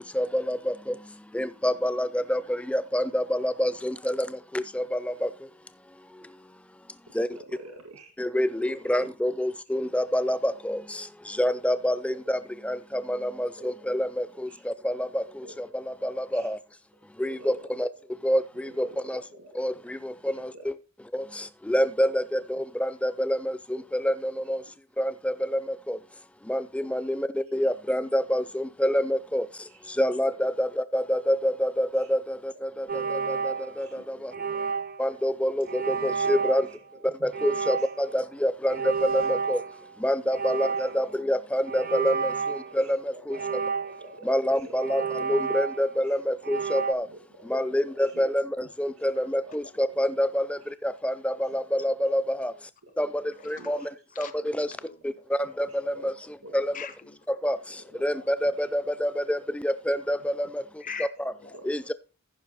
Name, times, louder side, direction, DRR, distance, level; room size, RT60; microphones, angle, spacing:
voice 1, 0.2-0.6 1.3-2.4 2.7-4.3 4.5-5.3 7.2-7.3 8.2-10.8 11.4-12.4 12.6-14.1 14.8-15.2 16.0-16.6 17.2-17.9 18.2-18.4 18.8-19.2 19.6-19.7 21.7-23.4 23.9-24.1 24.5-24.6 25.0-25.6 25.9-26.0 26.5-27.3 27.5-29.5 30.0-32.2 33.3-33.4 33.8-33.9 35.0-36.6 37.2-38.7 39.1-39.6 40.0-42.1 42.8-43.0 44.3-45.0 45.3-47.1 47.5-48.4 48.8-50.4 51.0-52.5 53.0-53.1 53.5-53.8 54.2-54.7 55.6-55.7 56.5-56.7 57.4-57.6 58.0-60.3 61.7-61.9, equal, 5° left, 14 dB, 0.5 m, -26 dB
voice 2, 7.1-9.1 10.0-10.1 10.4-10.6 11.8-12.3 13.3-13.8 14.3-14.6 15.1-15.5 16.0-16.5 17.2-18.1 18.5-19.7 20.3-20.7 21.2-21.3 22.5-22.6 23.8-23.9 26.8-27.1 27.4-27.5 29.1-29.2 29.7-29.8 30.2-30.4 31.9-32.1 33.8-34.0 34.3-34.7 36.0-37.9 39.2-39.3 40.2-40.4 40.7-40.9 41.7-41.8 42.8-43.4 43.8-44.8 46.0-46.2 47.1-47.7 48.0-48.3 48.6-48.7 49.0-49.1 49.4-49.6 49.9-50.0 50.6-50.7 51.3-51.6 52.8-52.9 53.4-53.9 54.8-54.9 55.7-56.1 56.4-56.7 57.5-58.2 58.4-58.7 60.4-60.5 61.5-61.7, right 1 dB, 80° right, 3 dB, 1.7 m, -49 dB
sound 1, 32.9-33.9 34.3-35.1 35.7-36.7 37.3-38.2 38.7-39.9 40.3-41.1 41.6-42.7 43.3-44.2 44.8-46.0 46.4-46.9, right 5 dB, 40° right, 0.6 m, -30 dB
voice 3, 56.7-57.2 60.8-61.6, left 6 dB, 35° left, 12 dB, 0.7 m, -40 dB
14.5 x 5.8 x 4.1 m, 0.33 s
head